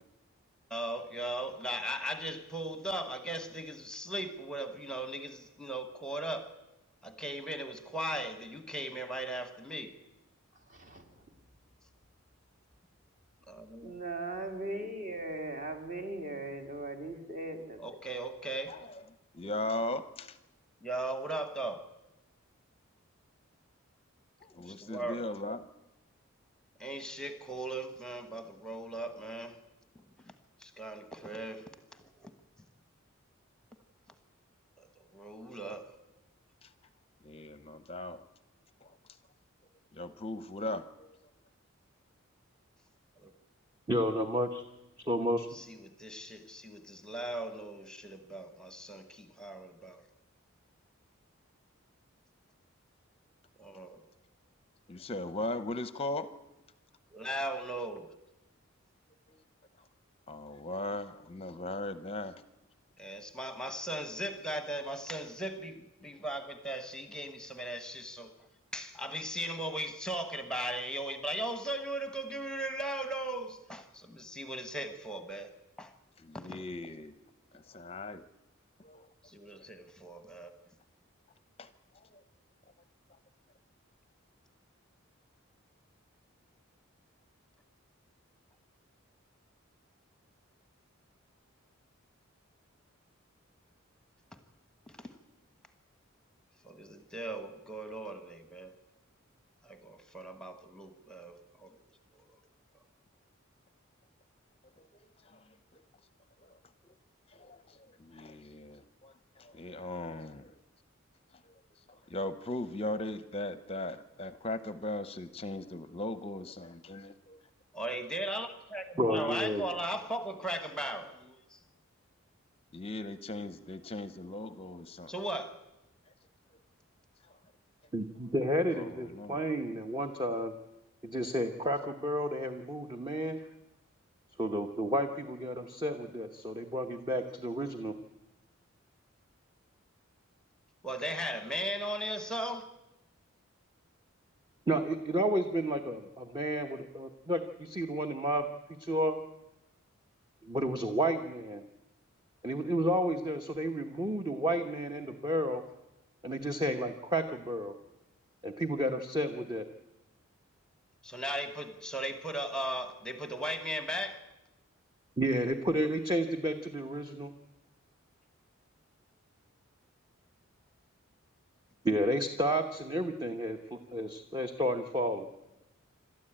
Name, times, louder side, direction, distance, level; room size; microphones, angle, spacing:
voice 1, 0.7-6.6 7.0-10.0 13.5-13.9 17.8-18.8 20.8-21.9 24.7-25.3 26.8-29.6 30.6-32.3 34.8-34.9 35.1-35.9 43.2-43.3 45.5-50.0 53.6-54.0 57.1-58.1 63.0-68.3 68.7-75.5 75.8-75.9 76.3-76.6 79.2-80.5 95.0-95.1 96.6-98.8 99.6-101.7 102.1-102.4 117.7-121.6 125.1-125.6 140.8-142.7 161.0-164.3, right 1 dB, 5° left, 1.1 m, -38 dB
voice 2, 10.7-11.2 13.8-17.8, right 2 dB, 40° right, 2.3 m, -39 dB
voice 3, 18.7-19.0 19.3-20.4 24.4-25.7 36.6-36.7 37.2-38.2 38.8-39.0 39.9-41.2 54.9-56.3 59.3-59.4 60.3-62.3 76.2-77.1 77.5-78.3 78.8-79.1 81.6-81.7 82.0-82.2 104.8-105.4 105.7-105.8 106.4-106.5 107.3-110.5 111.4-111.5 111.9-117.4 122.7-125.1 127.3-127.4 128.7-129.4, left 2 dB, 30° left, 0.7 m, -39 dB
voice 4, 43.9-44.6 45.0-45.5 119.0-119.6 127.9-130.5 131.0-133.4 134.4-138.0 144.7-149.2 150.4-151.6 152.4-155.6 156.2-157.7 158.4-159.7 165.2-167.3 171.8-175.3, equal, 20° right, 0.9 m, -31 dB
27.5 x 13.0 x 8.8 m
head